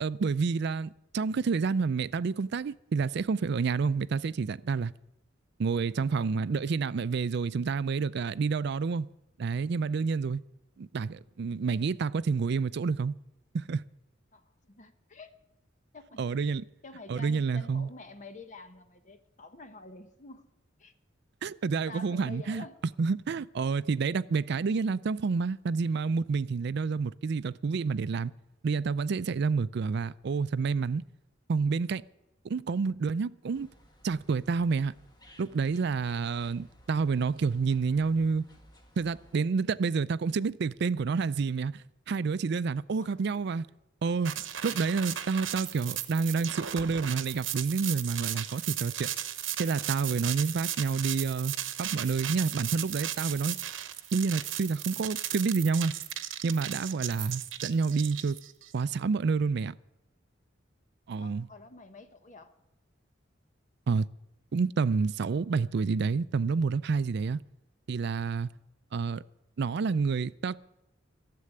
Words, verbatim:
Ờ, bởi vì là trong cái thời gian mà mẹ tao đi công tác ấy, thì là sẽ không phải ở nhà đúng không? Mẹ tao sẽ chỉ dặn tao là ngồi trong phòng mà đợi khi nào mẹ về rồi chúng ta mới được uh, đi đâu đó đúng không? Đấy, nhưng mà đương nhiên rồi. Bà, mày nghĩ tao có thể ngồi yên một chỗ được không? Ờ đương nhiên, ờ đương nhiên là không. Mẹ mày đi làm là mày sẽ tổng ra ngoài liền đúng không? Thật ra cũng không hẳn. Ờ thì đấy, đặc biệt cái đương nhiên là trong phòng mà làm gì mà một mình thì lấy đâu ra một cái gì đó thú vị mà để làm. Đương nhiên tao vẫn sẽ chạy ra mở cửa và ô thật may mắn phòng bên cạnh cũng có một đứa nhóc cũng chạc tuổi tao mẹ ạ. Lúc đấy là tao với nó kiểu nhìn thấy nhau như, thật ra đến tận bây giờ tao cũng chưa biết tên của nó là gì mẹ. Hai đứa chỉ đơn giản là ô gặp nhau và Ồ, lúc đấy là tao tao kiểu đang đang sự cô đơn mà lại gặp đúng cái người mà gọi là có thể trò chuyện. Thế là tao với nó nhấn vác nhau đi uh, khắp mọi nơi. Nhưng mà bản thân lúc đấy tao với nó đương nhiên là tuy là không có quen biết gì nhau mà, nhưng mà đã gọi là dẫn nhau đi cho quá xá mọi nơi luôn mẹ ạ. Ồ. Hồi đó mày mấy tuổi vậy? Ờ, cũng tầm sáu bảy tuổi gì đấy, tầm lớp một lớp hai gì đấy á. Thì là uh, nó là người ta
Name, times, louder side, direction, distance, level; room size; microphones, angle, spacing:
voice 1, 0.0-4.9 5.6-9.1 9.4-10.4 10.8-13.1 13.5-13.8 16.2-16.6 17.1-17.9 21.4-22.6 23.0-28.3 28.6-31.0 31.5-32.0 32.4-33.7 34.0-34.9 35.4-38.5 39.0-43.7 44.0-49.1 49.6-53.6 54.1-55.9 56.4-58.4 58.7-59.7 61.1-61.5 63.9-64.1 64.5-67.4 67.9-68.5 68.9-69.2 69.6-70.6, right 5 dB, 60° right, 0.4 m, -29 dB
voice 2, 14.3-15.3 15.9-16.3 16.8-20.5 20.8-20.9 21.9-22.8 43.0-43.2 61.2-62.5, left 3 dB, 40° left, 1.0 m, -48 dB
sound 1, 33.5-39.4, equal, 20° left, 1.4 m, -59 dB
sound 2, 44.2-58.7, right 11 dB, 80° right, 0.9 m, -36 dB
13.0 x 7.7 x 9.5 m
head